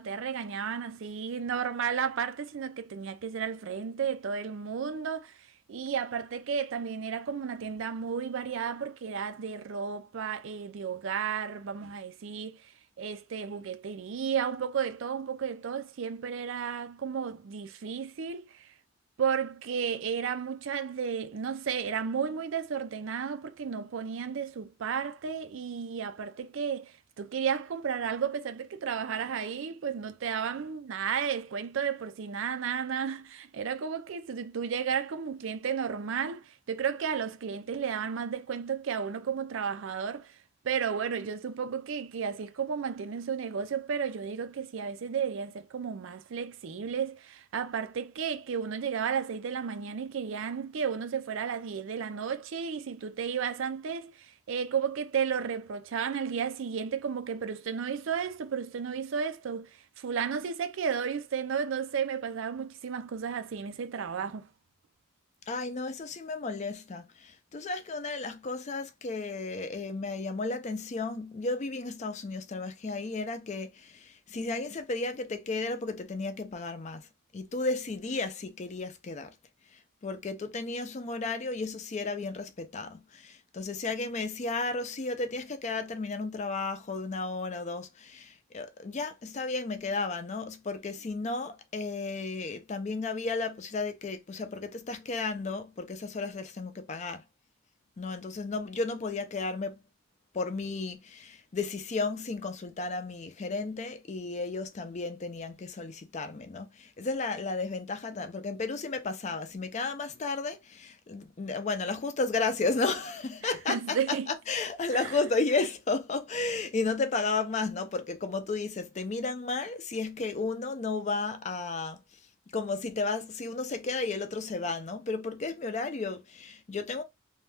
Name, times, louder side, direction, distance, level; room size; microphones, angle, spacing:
voice 1, 0.0-5.4 5.7-12.7 13.0-18.7 19.2-40.4 40.6-64.4 113.4-114.3 114.9-115.1, right 7 dB, 65° right, 0.4 m, -33 dB
voice 2, 65.5-77.1 77.3-79.3 79.7-97.2 98.0-99.8 100.3-114.2 114.5-122.0 122.5-127.0, left 3 dB, 35° left, 0.4 m, -33 dB
2.6 x 2.2 x 3.3 m
head